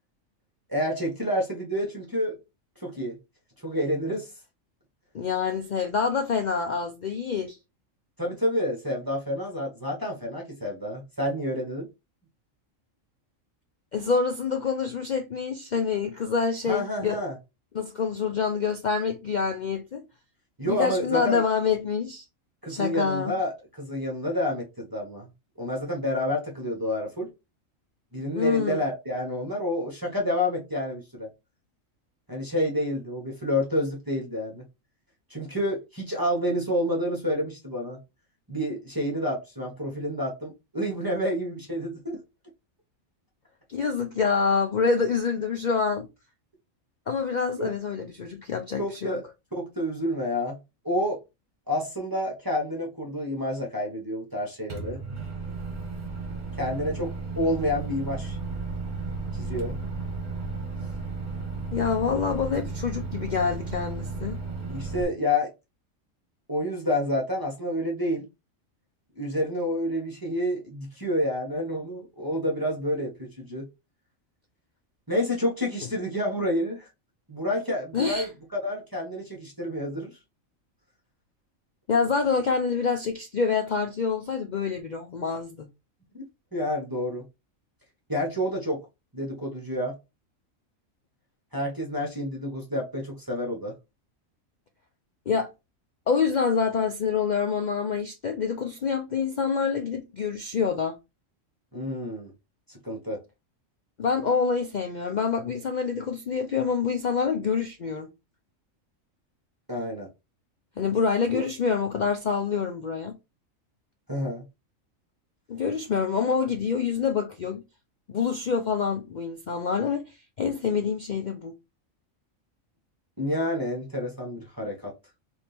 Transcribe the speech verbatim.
Eğer çektilerse videoya çünkü çok iyi. Çok eğleniriz. Yani Sevda da fena az değil. Tabii tabii Sevda fena. Zaten fena ki Sevda. Sen niye öyle dedin? E sonrasında konuşmuş etmiş. Hani kıza şey Ha ha ha. nasıl konuşulacağını göstermek güya niyeti. Yo ama Birkaç gün daha devam etmiş. kızın Şaka. yanında kızın yanında devam ettirdi ama. Onlar zaten beraber takılıyordu o ara full. Birinin Hmm. elindeler yani onlar. O şaka devam etti yani bir süre. Hani şey değildi. O bir flörtözlük değildi yani. Çünkü hiç albenisi olmadığını söylemişti bana. Bir şeyini de atmıştı. Ben profilini de attım. Iy bu ne be gibi bir şey dedi. Yazık ya. Buraya da üzüldüm şu an. Ama biraz evet öyle bir çocuk. Yapacak bir Çok şey da yok. çok da üzülme ya. O aslında kendine kurduğu imajla kaybediyor bu tarz şeyleri. Kendine çok olmayan bir imaj çiziyor. Ya vallahi bana hep çocuk gibi geldi kendisi. İşte ya o yüzden zaten aslında öyle değil. Üzerine o öyle bir şeyi dikiyor yani. Hani onu, o da biraz böyle yapıyor çocuğu. Neyse çok çekiştirdik ya burayı. Buray, ke- Buray bu kadar kendini çekiştirmiyordur. Ya zaten o kendini biraz çekiştiriyor veya tartıyor olsaydı böyle biri olmazdı. Yani doğru. Gerçi o da çok dedikoducu ya. Herkesin her şeyin dedikodusunu yapmayı çok sever o da. Ya o yüzden zaten sinir oluyorum ona ama işte dedikodusunu yaptığı insanlarla gidip görüşüyor da. Hmm, sıkıntı. Ben o olayı sevmiyorum. Ben bak bu insanların dedikodusunu yapıyorum ama bu insanlarla görüşmüyorum. Aynen. Hani burayla görüşmüyorum. O kadar sallıyorum buraya. Hı hı. Görüşmüyorum ama o gidiyor yüzüne bakıyor. Buluşuyor falan bu insanlarla ve en sevmediğim şey de bu. Yani enteresan bir harekat.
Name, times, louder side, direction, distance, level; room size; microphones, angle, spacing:
voice 1, 0.7-2.4 2.8-3.2 3.6-4.3 8.2-11.9 16.7-17.3 20.6-21.4 22.6-25.3 25.6-27.3 28.1-31.3 32.3-34.6 35.3-38.0 38.5-42.2 47.6-47.7 48.8-50.6 50.8-51.2 51.7-55.0 56.6-58.4 59.3-59.8 64.7-65.5 66.5-68.2 69.2-73.7 75.1-76.9 77.3-80.1 86.1-86.2 86.5-87.2 88.1-88.8 89.1-90.0 91.5-93.7 101.7-102.3 102.7-103.2 109.7-110.1 111.3-111.5 114.1-114.4 123.2-124.9, left 1 dB, 15° right, 1.1 m, -29 dB
voice 2, 5.1-7.6 13.9-17.2 17.7-20.0 20.6-22.2 22.7-23.3 28.3-28.9 43.7-46.1 47.1-49.2 61.7-64.4 77.9-78.3 81.9-85.7 95.3-95.5 96.1-101.0 104.0-108.1 110.8-113.2 115.5-117.6 118.1-121.5, left 5 dB, 65° left, 0.4 m, -26 dB
Microwave oven, 54.7-65.0, right 3 dB, 35° right, 1.2 m, -34 dB
4.3 x 2.8 x 3.4 m
omnidirectional pair, 1.4 m